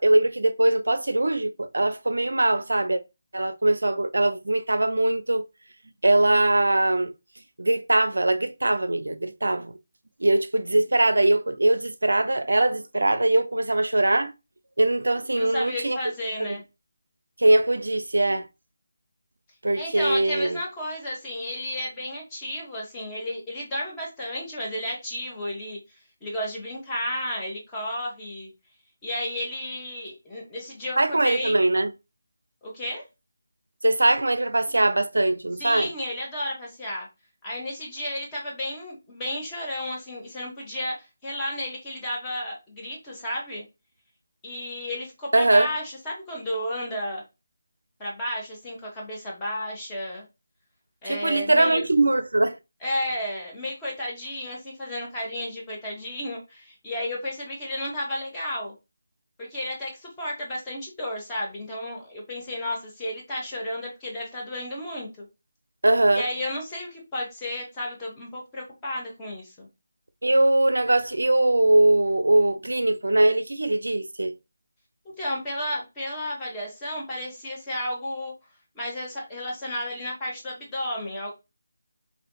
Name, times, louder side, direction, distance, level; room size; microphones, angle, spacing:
voice 1, 0.0-3.0 3.3-5.4 6.0-7.1 7.6-9.7 10.2-14.3 14.8-16.0 16.4-16.6 17.4-18.5 19.6-20.6 31.0-31.9 33.8-35.9 45.3-45.7 51.1-52.6 65.8-66.3 70.2-74.3, right 2 dB, 80° right, 0.4 m, -21 dB
voice 2, 15.3-16.6 19.8-28.5 29.0-31.6 32.6-33.0 35.6-37.1 37.4-43.6 44.4-47.2 48.0-50.3 51.0-51.9 52.8-58.7 59.4-65.3 66.1-69.7 75.2-78.3 78.7-81.3, left 1 dB, 15° left, 1.2 m, -32 dB
4.1 x 2.8 x 2.3 m
figure-of-eight pair, 160°, 0 cm